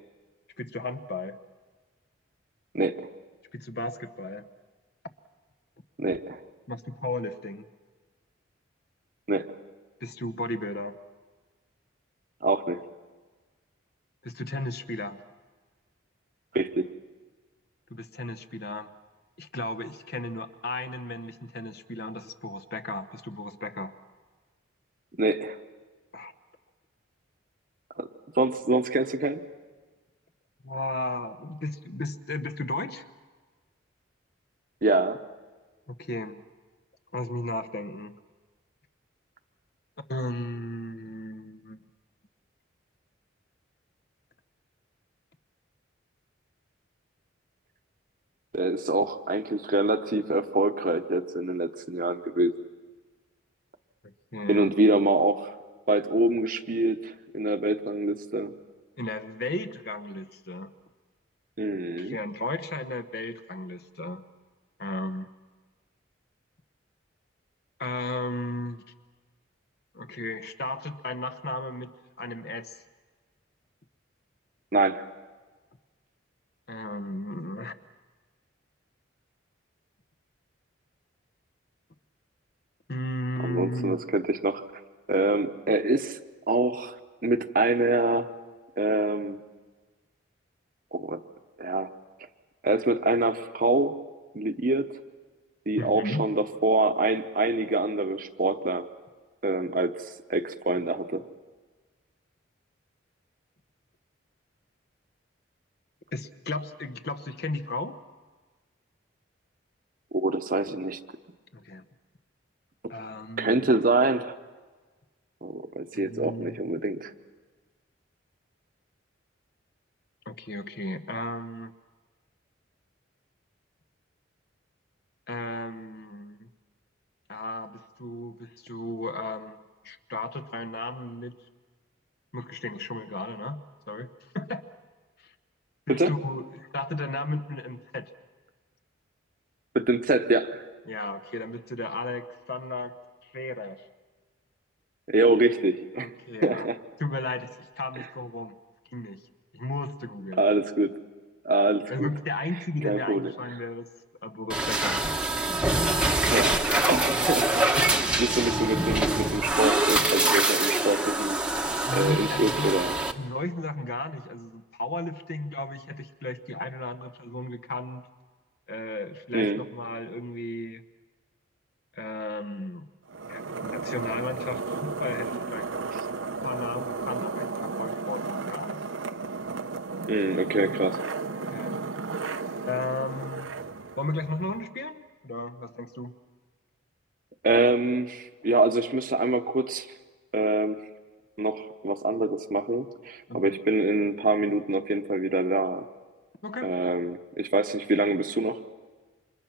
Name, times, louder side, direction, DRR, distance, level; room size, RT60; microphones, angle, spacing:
voice 1, 0.6-1.4 3.5-4.5 6.7-7.7 10.0-11.0 14.2-15.2 17.9-18.9 19.4-24.0 26.1-26.3 30.6-33.0 35.9-36.4 37.1-38.2 40.0-41.8 54.0-54.7 59.0-60.7 62.0-64.2 64.8-65.3 67.8-68.8 69.9-71.9 72.2-72.8 76.7-77.7 82.9-84.0 95.8-96.2 106.1-108.0 111.5-111.9 112.9-113.8 115.9-116.6 120.3-121.7 125.3-126.5 127.3-131.4 132.3-134.6 135.2-135.3 135.9-138.1 140.9-143.8 146.0-146.7 147.0-148.6 148.9-149.2 149.5-150.4 151.9-153.9 154.2-155.0 157.7-157.9 161.9-162.7 163.1-168.1 168.7-170.8 171.9-172.9 173.3-175.8 176.4-178.8 181.5-181.8 182.7-183.5 184.0-186.2 193.3-193.6 196.4-196.7, left 2 dB, 55° left, 9 dB, 1.0 m, -34 dB
voice 2, 2.7-3.1 6.0-6.4 9.3-9.5 12.4-12.8 16.5-16.9 25.2-25.6 28.0-28.1 28.3-29.4 34.8-35.2 48.5-52.5 54.5-55.5 55.9-58.6 61.6-62.1 74.7-75.0 83.4-84.6 85.1-86.2 86.5-86.9 87.2-88.3 88.8-89.4 90.9-91.2 91.6-91.9 92.6-93.9 94.3-94.9 95.7-98.8 99.4-100.0 100.3-101.3 110.1-111.0 113.4-114.3 115.4-117.1 135.9-136.1 139.7-140.6 145.1-146.1 146.4-146.7 150.4-151.0 151.4-152.1 152.8-153.3 156.3-156.6 156.9-157.8 158.2-161.4 161.9-162.9 169.3-169.6 180.1-181.0 187.4-189.9 190.3-190.8 191.4-195.8 196.6-198.6, right 2 dB, 45° right, 9 dB, 1.0 m, -25 dB
sound 1, 154.5-163.1, right 2 dB, 5° right, 1.0 m, -25 dB
sound 2, 173.1-184.6, right 4 dB, 85° right, 0.8 m, -34 dB
29.0 x 26.5 x 5.9 m, 1.3 s
head